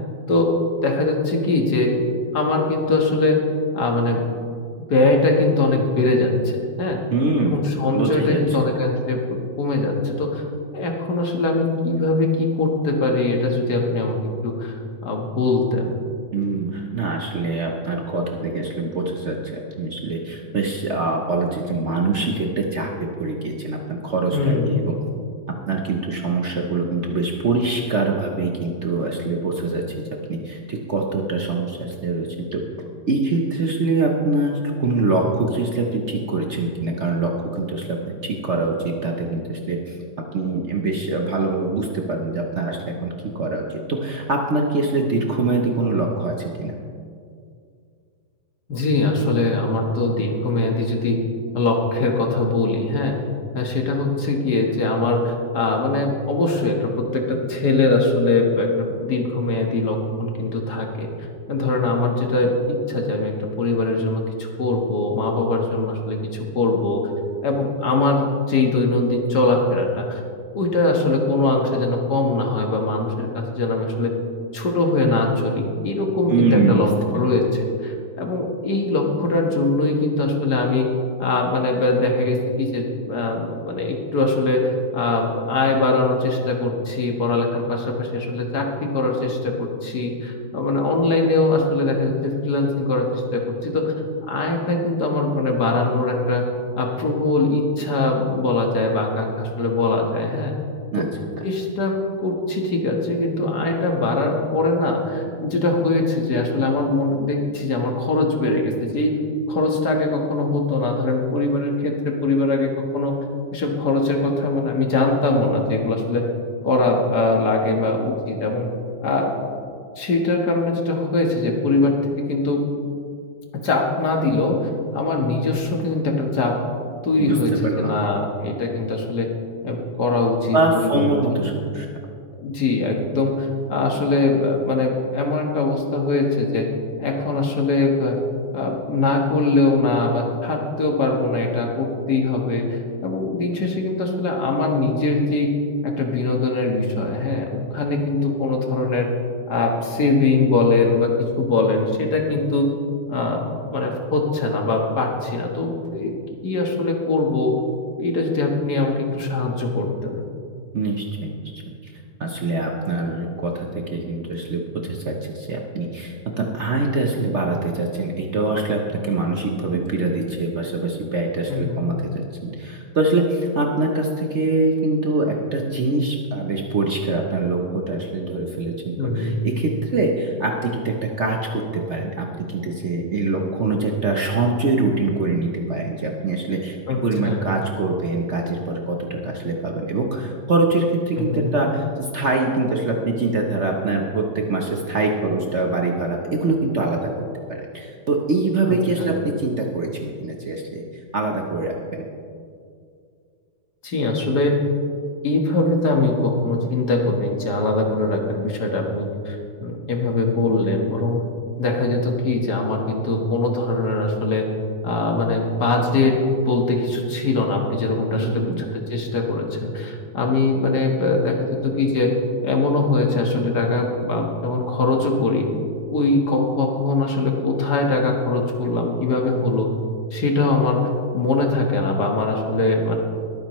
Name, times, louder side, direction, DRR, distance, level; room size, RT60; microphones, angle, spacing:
voice 1, 0.8-1.9 2.3-3.4 3.7-4.2 4.8-7.0 7.5-10.4 10.7-14.2 14.4-16.0 24.3-24.9 48.7-51.2 51.5-53.2 53.5-61.1 61.5-66.2 66.5-67.0 67.4-70.2 70.5-74.1 74.5-80.9 81.2-93.9 94.3-96.4 96.8-100.5 101.0-101.1 101.4-109.2 109.5-113.2 113.5-116.2 116.6-118.7 119.0-119.3 120.0-122.6 123.5-124.6 124.9-126.6 127.0-129.3 129.6-131.5 132.4-136.7 137.0-138.2 138.5-145.5 145.8-149.1 149.5-151.1 151.4-152.7 153.1-153.4 153.7-156.2 156.4-157.5 158.0-160.2 171.5-171.8 179.0-179.4 186.9-187.5 191.2-191.7 199.0-199.1 203.8-204.6 205.2-211.2 211.6-214.5 214.8-216.2 216.5-221.4 221.6-222.1 222.4-225.5 225.9-229.7 230.1-230.8 231.1-233.0, left 3 dB, 65° left, 2 dB, 2.0 m, -21 dB
voice 2, 7.1-7.7 7.9-8.4 16.3-25.0 25.7-32.6 33.1-40.0 40.3-43.6 43.9-46.7 76.3-76.9 100.9-101.1 127.2-127.4 127.6-128.0 130.5-131.9 160.7-161.4 161.8-161.9 162.2-186.8 187.0-197.1 197.5-202.0 218.1-218.6, right 3 dB, 50° right, 1 dB, 1.0 m, -24 dB
22.5 x 8.9 x 3.1 m, 2.3 s
omnidirectional pair, 1.9 m